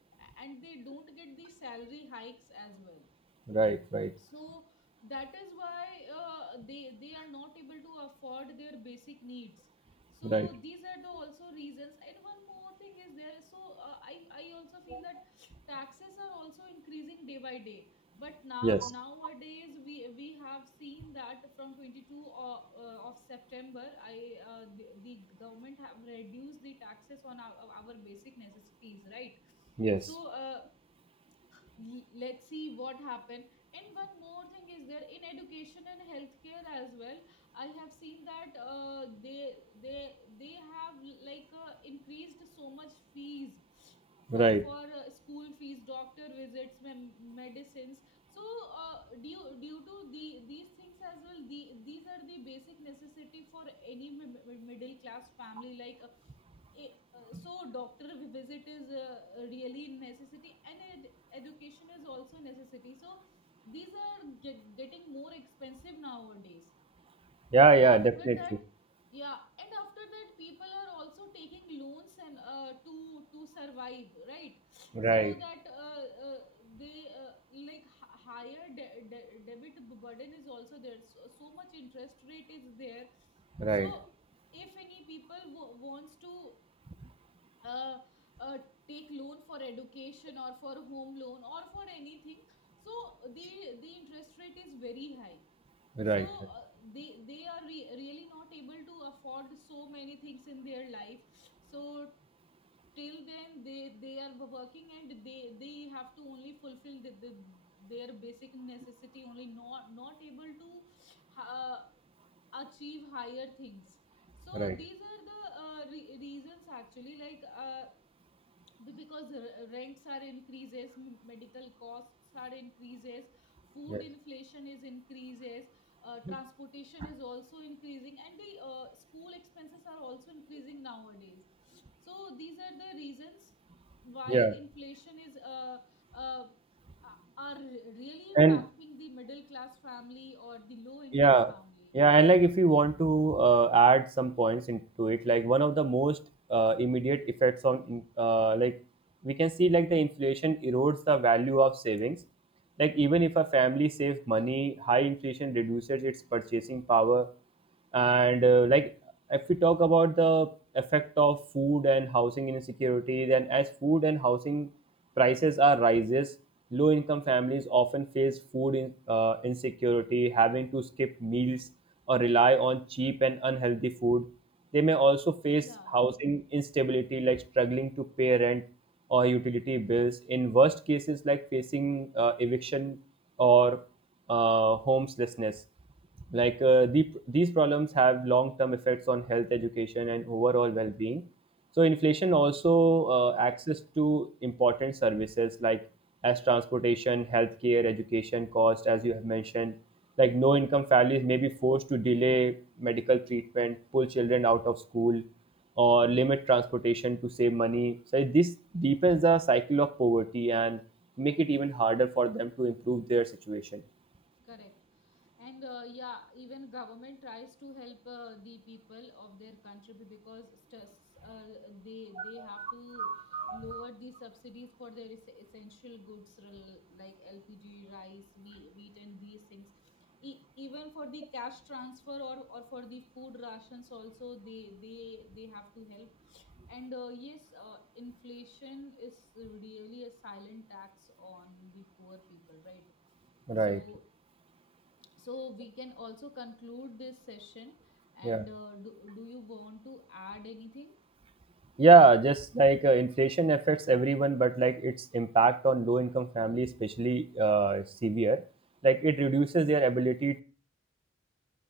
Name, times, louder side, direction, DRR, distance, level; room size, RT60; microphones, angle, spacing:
voice 1, 0.2-3.1 4.2-4.7 5.0-9.5 10.1-17.8 18.2-29.3 30.0-30.7 31.5-43.9 44.3-56.1 56.7-63.2 63.6-66.6 67.8-68.6 69.1-83.1 83.8-84.0 84.5-86.5 87.6-92.6 92.8-95.4 96.1-102.1 103.0-111.9 112.5-113.9 114.4-117.9 118.8-122.1 122.3-133.5 134.0-136.5 137.0-142.0 175.6-176.0 214.5-214.7 215.4-220.9 221.2-229.6 230.2-242.8 243.7-244.0 245.2-251.0, left 3 dB, 80° left, 8 dB, 1.6 m, -46 dB
voice 2, 3.5-4.1 10.2-10.5 14.9-15.0 18.6-18.8 29.8-30.1 44.3-44.6 67.5-68.4 74.9-75.3 83.6-83.9 96.0-96.3 114.5-114.8 123.9-124.0 134.3-134.5 138.3-138.6 141.1-141.5 141.9-146.2 146.5-148.7 149.2-152.2 152.8-157.3 157.9-158.9 159.3-164.7 165.2-166.3 166.7-171.7 172.1-174.3 174.7-175.7 175.9-178.6 179.1-183.0 183.4-183.8 184.3-185.5 186.3-191.2 191.8-195.8 196.2-199.7 200.2-205.2 205.8-210.8 211.2-213.8 222.2-222.3 222.6-222.7 223.0-223.8 243.5-243.8 248.2-248.4 251.8-258.4 258.8-260.4, right 3 dB, 30° right, 15 dB, 0.5 m, -25 dB
21.0 x 11.0 x 2.5 m, 0.32 s
head